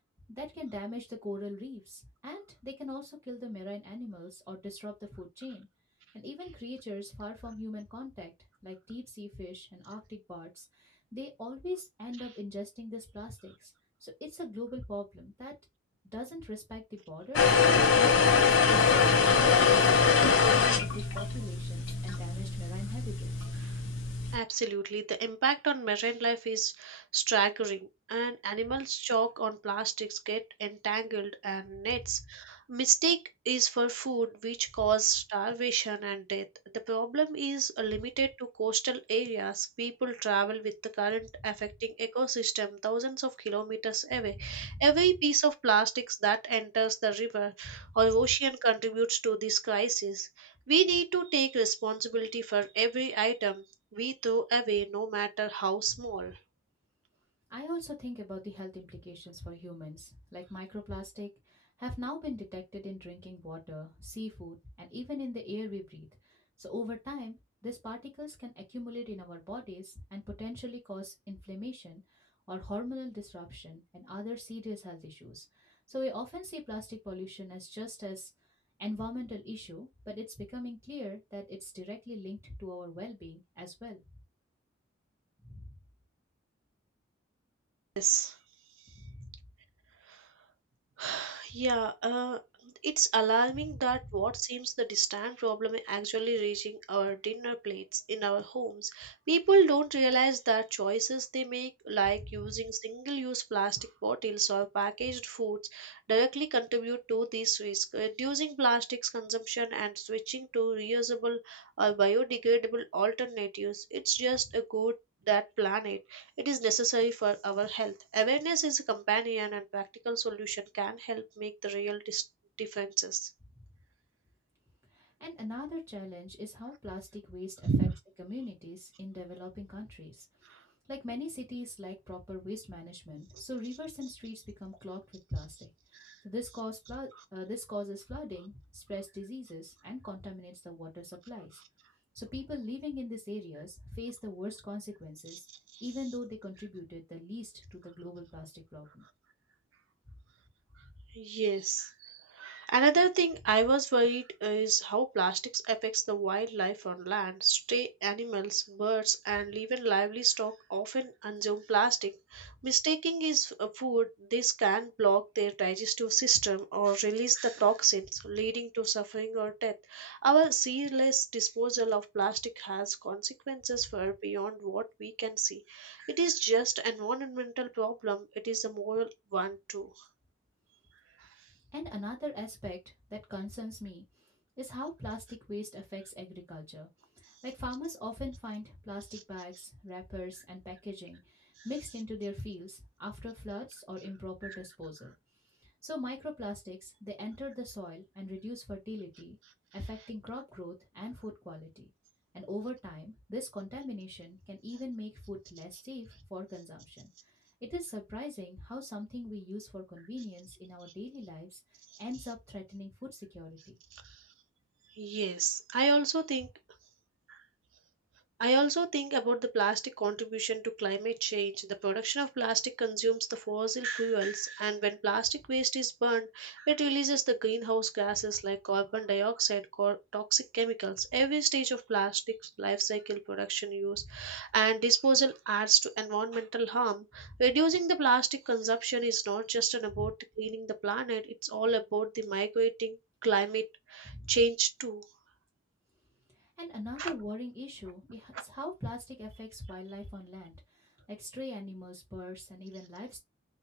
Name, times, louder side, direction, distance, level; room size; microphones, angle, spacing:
voice 1, 0.3-5.7 6.1-8.3 8.6-13.7 14.0-15.5 16.1-17.5 18.0-23.3 37.9-38.0 44.5-44.8 57.5-66.1 66.6-67.4 67.6-72.0 72.5-78.3 78.8-84.0 85.5-85.6 89.0-89.3 124.9-127.9 128.2-130.2 130.9-135.0 135.3-135.7 136.2-141.6 142.1-145.4 145.8-149.0 181.7-182.8 183.1-184.0 184.6-186.9 187.2-195.1 195.8-199.4 199.7-201.9 202.3-207.1 207.6-211.6 212.0-213.8 234.0-234.1 240.0-240.1 244.1-244.3 246.6-250.5 251.1-253.2, left 1 dB, 15° right, 1.1 m, -42 dB
sound 1, 17.3-24.4, left 5 dB, 80° left, 0.6 m, -24 dB
voice 2, 24.3-27.8 28.1-33.2 33.5-36.5 36.9-53.6 53.9-56.3 88.0-88.3 91.0-114.9 115.3-122.2 122.6-123.3 127.7-127.9 145.7-145.8 151.1-179.9 194.4-194.6 213.9-214.0 215.0-216.5 218.4-243.6 243.9-245.0 247.0-247.1, right 5 dB, 85° right, 0.5 m, -30 dB
2.3 x 2.3 x 2.7 m
head